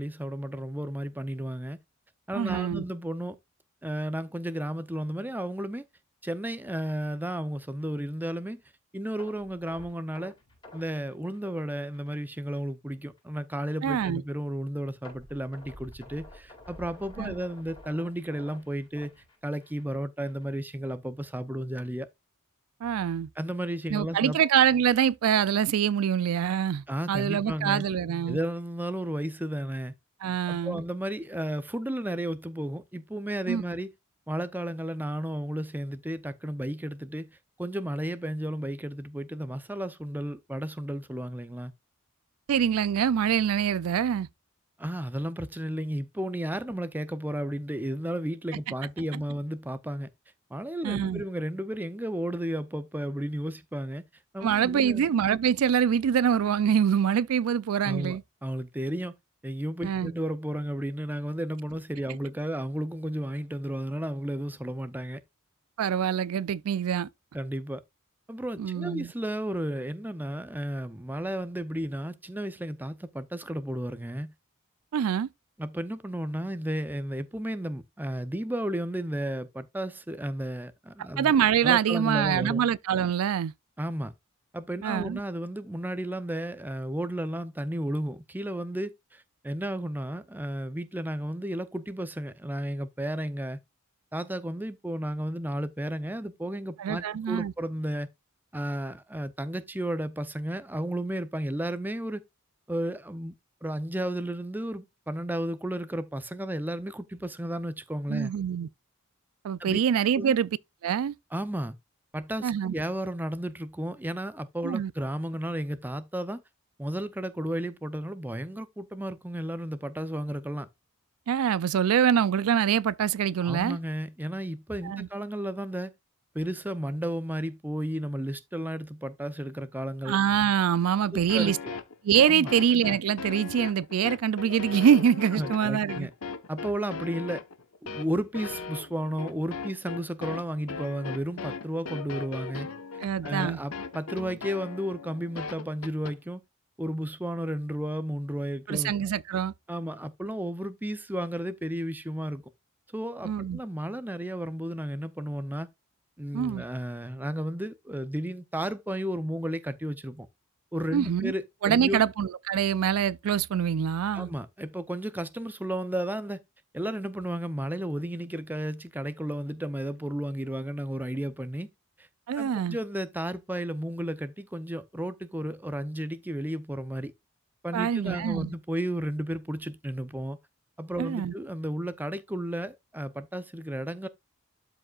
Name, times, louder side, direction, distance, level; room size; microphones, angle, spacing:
voice 1, 0.0-1.8 2.3-3.4 3.8-5.8 6.2-8.6 8.9-10.3 10.7-19.1 19.4-22.1 23.4-24.4 26.9-27.9 28.3-29.9 30.5-33.9 34.3-37.3 37.6-41.7 44.8-50.1 50.5-54.0 54.3-55.1 57.8-59.1 59.4-65.2 67.3-67.8 68.3-74.3 75.6-81.3 81.6-82.6 83.8-84.1 84.5-93.6 94.1-98.1 98.5-102.2 102.7-103.3 103.6-108.3 109.6-109.8 110.1-110.4 111.3-111.7 112.1-116.4 116.8-120.7 123.4-125.9 126.3-130.2 131.1-131.5 132.3-132.5 135.3-136.1 136.5-137.4 137.8-142.7 143.2-146.4 146.8-148.9 149.7-152.4 152.9-155.7 156.2-160.3 160.7-162.0 164.1-166.4 166.7-171.7 172.0-172.1 172.4-177.1 177.6-180.4 180.8-184.1, right 1 dB, 10° right, 0.5 m, -33 dB
voice 2, 2.4-2.8 13.8-14.2 17.2-17.3 22.8-23.3 23.9-28.4 30.2-30.8 33.5-33.6 42.5-44.3 50.8-51.2 54.4-58.2 59.8-60.1 65.8-67.1 68.6-69.1 74.9-75.3 81.2-83.5 84.8-85.2 96.8-97.5 108.1-108.7 109.4-110.5 110.8-111.1 112.4-112.7 114.6-114.9 121.3-123.8 124.8-125.1 130.1-131.6 132.0-136.1 143.0-143.6 148.7-149.5 153.2-153.6 156.3-156.6 160.9-161.3 161.6-164.3 172.3-172.8 177.7-178.5 181.0-181.3, right 8 dB, 80° right, 0.4 m, -25 dB
sound 1, 9.2-12.2 12.5-12.7 13.2-13.3 15.0-20.0 20.2-20.5 20.9-21.0, left 1 dB, 20° left, 4.3 m, -50 dB
sound 2, 131.3-146.1, left 4 dB, 80° left, 1.0 m, -38 dB
12.5 x 4.9 x 2.4 m
head